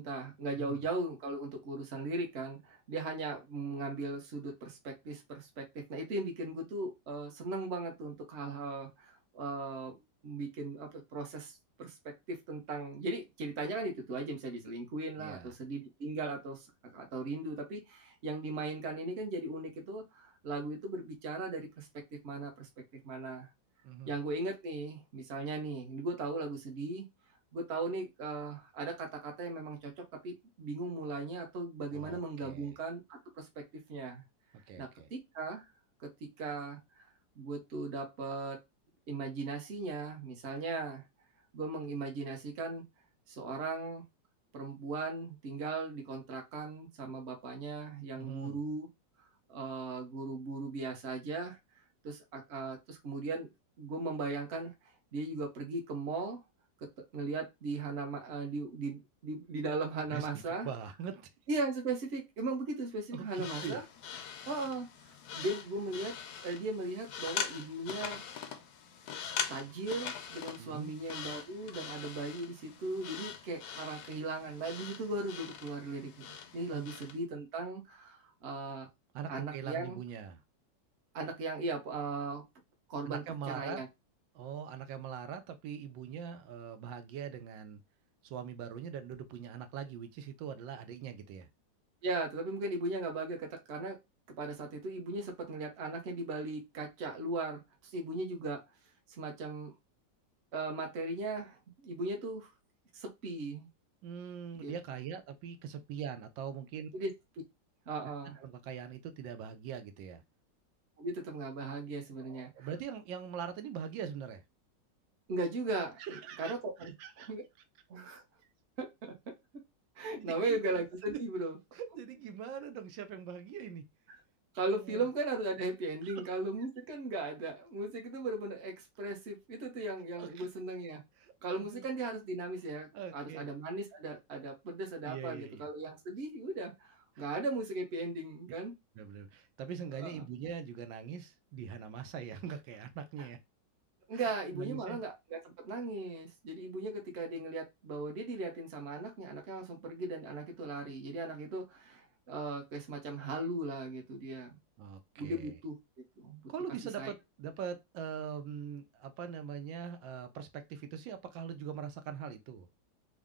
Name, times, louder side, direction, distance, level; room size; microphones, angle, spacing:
voice 1, 0.0-10.0 10.2-16.7 16.9-22.7 23.0-23.5 24.0-27.0 27.5-33.6 33.9-34.2 34.8-35.7 36.0-36.1 36.4-36.8 37.4-38.6 39.1-41.0 41.5-42.8 43.3-44.0 44.5-48.9 49.5-51.6 52.0-53.5 53.8-54.7 55.1-56.4 56.8-60.7 61.5-63.8 64.5-66.2 66.4-68.2 69.5-78.9 79.3-80.0 81.1-82.4 82.9-83.9 92.0-94.0 94.3-98.6 99.1-99.7 100.5-102.5 102.9-103.7 104.5-104.7 106.9-107.1 107.9-108.4 111.0-112.7 115.3-117.4 117.9-118.2 118.8-119.4 120.0-121.6 124.5-131.0 131.4-138.7 139.9-140.2 144.1-154.6 155.2-155.8 156.2-156.4 157.0-157.1, right 2 dB, 45° right, 0.9 m, -38 dB
voice 2, 15.2-15.5 23.8-24.1 31.9-32.8 34.7-35.1 48.2-48.6 60.1-60.3 60.6-61.3 63.1-63.8 70.6-70.9 76.7-76.9 79.1-80.4 83.1-83.8 84.3-87.8 88.2-91.5 104.0-106.9 108.2-110.2 112.2-114.4 116.0-116.5 116.8-117.3 120.2-120.6 121.7-123.8 124.7-125.1 126.0-126.2 130.2-130.5 131.2-131.8 132.9-133.5 135.0-135.7 137.2-137.3 139.0-143.4 144.1-145.0 154.8-155.6 156.5-162.7, right 8 dB, 90° right, 1.4 m, -42 dB
sound 1, 63.3-77.2, left 8 dB, 70° left, 1.0 m, -43 dB
3.7 x 2.1 x 3.5 m
omnidirectional pair, 2.0 m